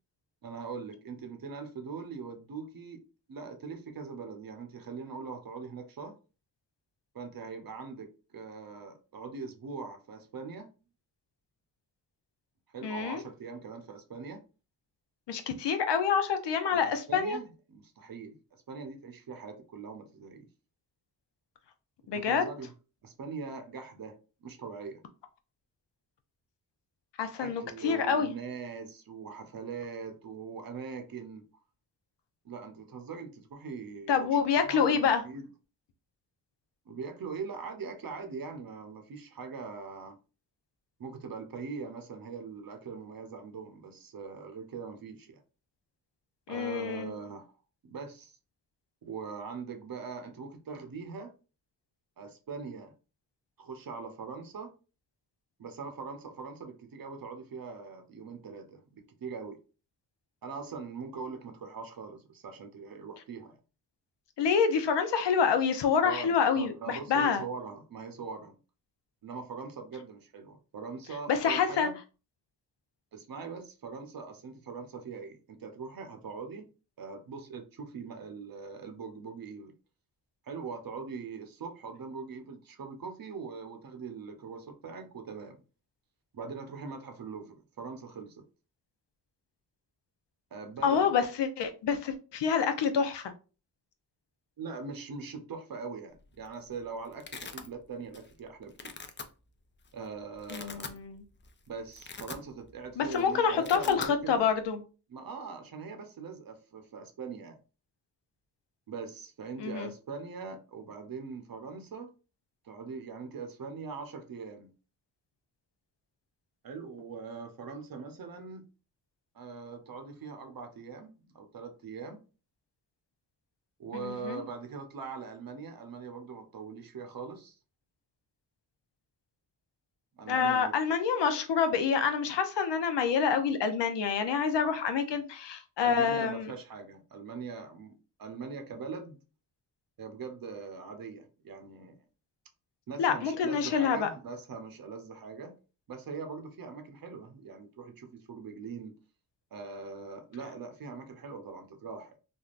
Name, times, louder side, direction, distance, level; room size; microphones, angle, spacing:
voice 1, 0.4-3.0 3.3-6.2 7.1-10.7 12.7-14.4 16.6-18.4 18.7-20.5 22.1-22.7 23.0-24.1 24.4-25.0 27.4-31.5 32.4-35.5 36.9-40.2 41.0-45.4 46.5-47.5 47.8-48.4 49.0-51.3 52.2-52.9 53.6-54.7 55.6-59.6 60.4-63.6 66.0-68.5 69.2-72.0 73.1-76.7 77.0-79.7 80.4-85.6 86.3-88.4 90.5-91.0 94.6-98.9 99.9-100.9 101.7-104.5 105.1-107.6 108.9-112.1 112.6-114.7 116.6-118.7 119.3-122.2 123.8-127.6 130.1-130.7 135.8-139.2 140.0-142.0 142.9-145.6 145.9-148.9 149.5-152.1, right 5 dB, 55° right, 0.8 m, -42 dB
voice 2, 12.8-13.2 15.3-17.4 22.1-22.4 27.2-28.3 34.1-35.2 46.5-47.1 64.4-67.4 71.3-71.9 90.8-93.3 100.5-101.2 103.0-104.8 109.6-109.9 123.9-124.4 130.3-136.5 143.0-144.1, left 6 dB, 85° left, 0.6 m, -27 dB
Domestic sounds home sounds, 96.2-96.5 96.8-97.7 98.1-98.4 98.7-99.2 99.9-100.0 100.3-101.0 101.4-101.5 101.8-102.8 103.0-103.2 103.5-104.1, left 5 dB, 30° left, 0.4 m, -43 dB
3.5 x 2.2 x 2.4 m
cardioid pair, 75°, 41 cm